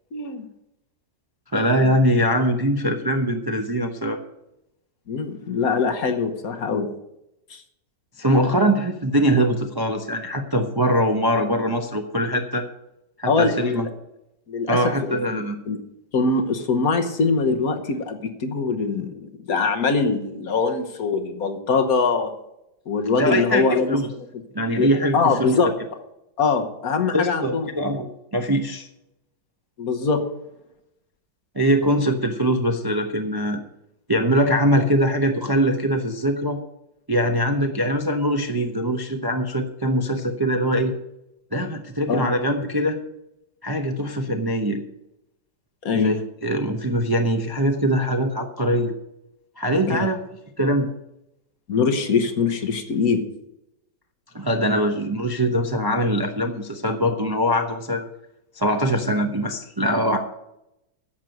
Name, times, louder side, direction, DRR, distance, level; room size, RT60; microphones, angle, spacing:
voice 1, 0.1-0.5 1.8-1.9 5.1-6.9 7.5-7.6 13.3-13.9 14.5-14.8 15.1-15.8 16.1-22.3 22.9-24.0 24.7-24.9 25.1-25.7 26.4-27.7 29.8-30.3 42.1-42.3 45.8-46.2 49.9-50.1 51.7-53.2, left 4 dB, 60° left, 7 dB, 1.5 m, -23 dB
voice 2, 1.5-4.2 8.2-12.7 13.2-13.9 14.7-15.6 23.2-24.1 24.5-25.6 27.1-28.9 31.5-33.6 34.1-36.6 37.1-40.9 41.5-43.0 43.6-44.8 45.9-48.9 49.6-50.2 50.6-50.9 54.3-58.0 58.6-60.2, equal, 25° right, 4 dB, 0.5 m, -22 dB
10.5 x 7.7 x 7.7 m, 0.86 s
omnidirectional pair, 1.9 m